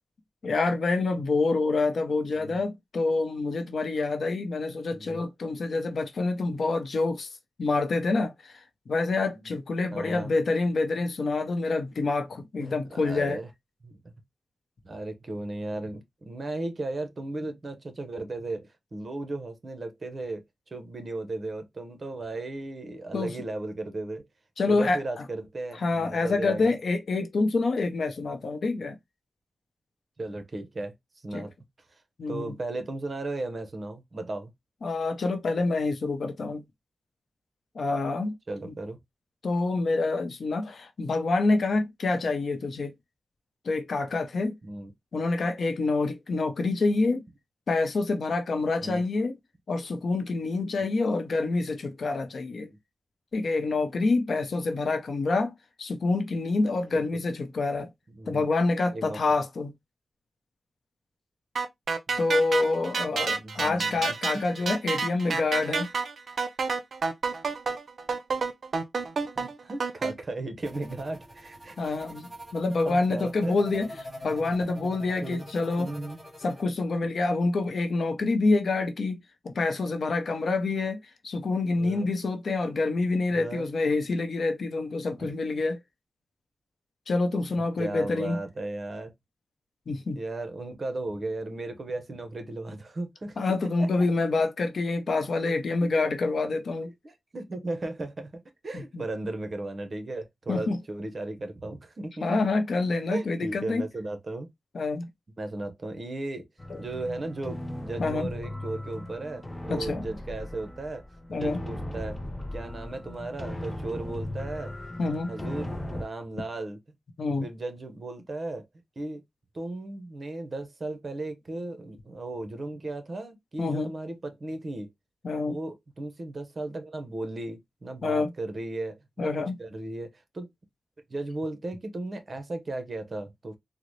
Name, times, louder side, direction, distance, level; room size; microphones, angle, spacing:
voice 1, 0.4-7.3 7.6-8.5 8.9-13.4 23.1-23.3 24.6-25.2 25.8-29.0 31.3-31.5 32.2-32.5 34.8-36.6 37.7-38.3 38.6-38.7 39.4-42.9 43.6-44.6 45.1-47.2 47.7-49.4 49.7-52.7 53.3-57.9 58.3-59.7 62.2-65.9 71.8-73.9 74.2-75.9 76.4-85.8 87.1-88.4 89.9-90.2 93.4-96.9 98.7-99.0 100.5-100.8 102.2-103.8 104.7-105.1 106.7-106.8 108.0-108.3 109.7-110.1 111.3-111.6 115.0-115.3 117.2-117.5 123.6-123.9 125.2-125.6 128.0-128.3 129.2-129.6, left 3 dB, 65° left, 0.7 m, -27 dB
voice 2, 4.9-5.2 9.3-9.6 9.9-10.3 12.6-13.5 13.8-14.1 14.8-20.4 20.7-24.3 24.7-26.8 30.2-30.9 31.2-31.5 32.3-34.5 38.5-39.0 44.6-44.9 48.8-49.0 58.1-58.5 58.9-59.2 63.1-64.1 69.3-72.0 72.8-73.6 74.8-74.9 75.2-75.5 75.8-76.2 76.7-77.1 81.7-82.1 83.3-83.7 85.2-85.3 87.4-89.1 90.1-93.4 93.8-94.1 95.4-95.5 96.0-96.1 96.8-102.5 103.1-104.5 105.4-106.5 106.8-111.0 111.3-112.2 112.5-114.7 115.3-116.8 117.4-118.6 119.0-119.2 119.5-124.9 125.5-129.3 129.6-130.5 131.1-133.6, right 2 dB, 40° right, 0.8 m, -36 dB
sound 1, 61.6-70.1, right 4 dB, 65° right, 0.5 m, -29 dB
sound 2, 70.6-76.6, equal, 25° right, 2.3 m, -45 dB
sound 3, 106.6-116.0, left 1 dB, 15° left, 0.6 m, -37 dB
3.8 x 2.1 x 3.0 m
wide cardioid pair, 105°, 0 cm